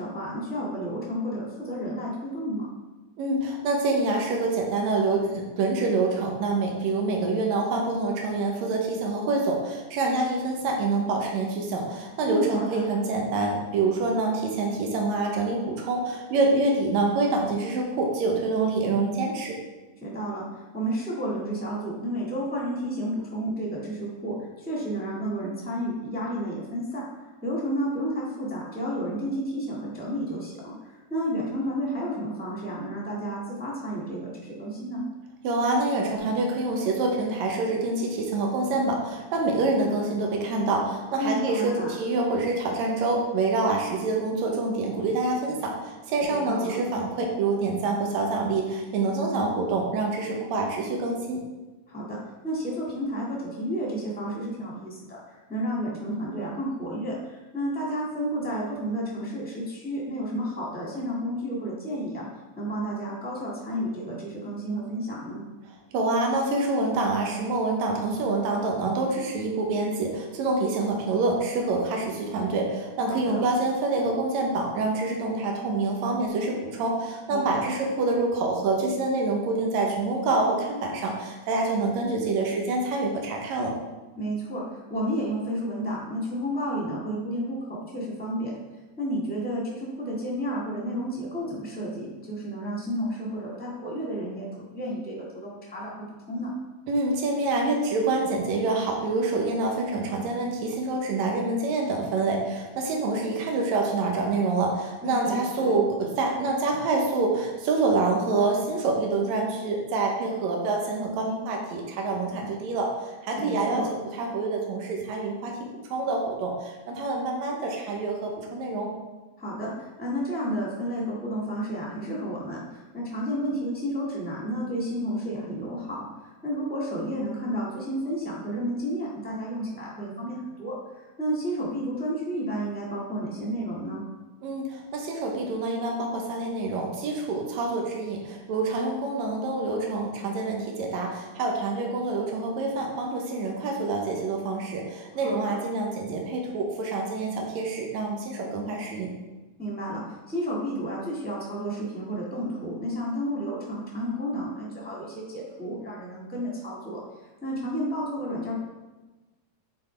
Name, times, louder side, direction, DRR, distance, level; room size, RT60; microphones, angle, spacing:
voice 1, 0.0-2.7 12.2-12.8 20.0-20.4 20.7-27.0 27.4-30.7 31.1-35.0 41.2-41.9 46.3-46.7 51.9-52.2 52.4-62.2 62.6-65.4 73.0-73.4 77.3-77.6 84.1-87.6 87.9-88.5 89.0-96.5 105.0-105.8 113.4-113.9 119.4-119.7 120.0-126.1 126.4-134.0 145.2-145.6 149.6-150.0 150.3-157.0 157.4-158.6, equal, 5° left, -5 dB, 1.2 m, -31 dB
voice 2, 3.2-19.6 35.4-51.4 65.9-83.7 96.9-118.9 134.4-149.1, right 3 dB, 75° right, 0 dB, 2.2 m, -26 dB
9.4 x 4.4 x 3.3 m, 1.2 s
omnidirectional pair, 3.3 m